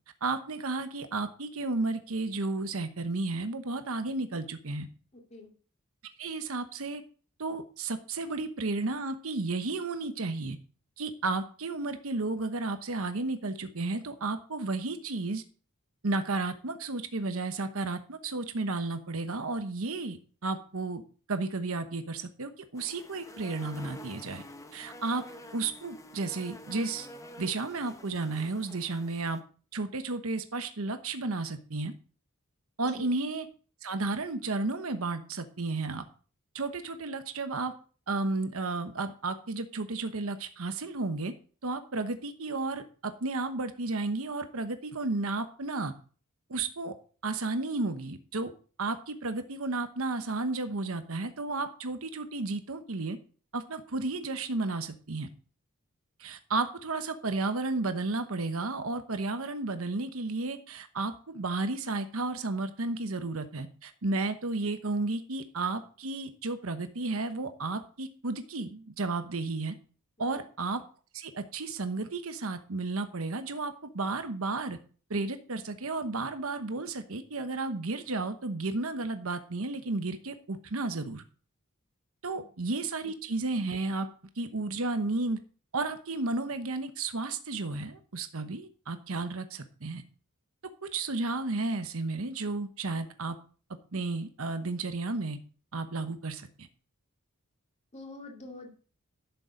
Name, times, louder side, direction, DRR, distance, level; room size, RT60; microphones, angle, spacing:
voice 1, 0.2-4.9 6.2-7.0 7.4-10.6 11.0-15.4 16.0-21.0 21.3-24.4 24.7-25.2 25.5-27.1 27.4-29.4 29.7-31.9 32.8-33.5 33.8-36.0 36.5-37.7 38.1-41.3 41.6-45.9 46.5-46.9 47.2-48.5 48.8-53.2 53.5-55.3 56.2-69.8 70.2-70.8 71.1-74.8 75.1-81.2 82.2-84.1 84.4-85.4 85.7-90.0 90.8-93.3 93.9-95.4 95.7-96.7, right 3 dB, 70° right, 9 dB, 1.0 m, -33 dB
voice 2, 5.1-5.5 32.8-33.1 70.3-70.4 82.3-82.6 97.9-98.7, left 2 dB, 30° left, 2 dB, 2.5 m, -46 dB
Wasps and bees in our garden, 22.7-29.4, left 1 dB, 15° left, 0.9 m, -48 dB
11.5 x 6.9 x 5.2 m, 0.40 s
head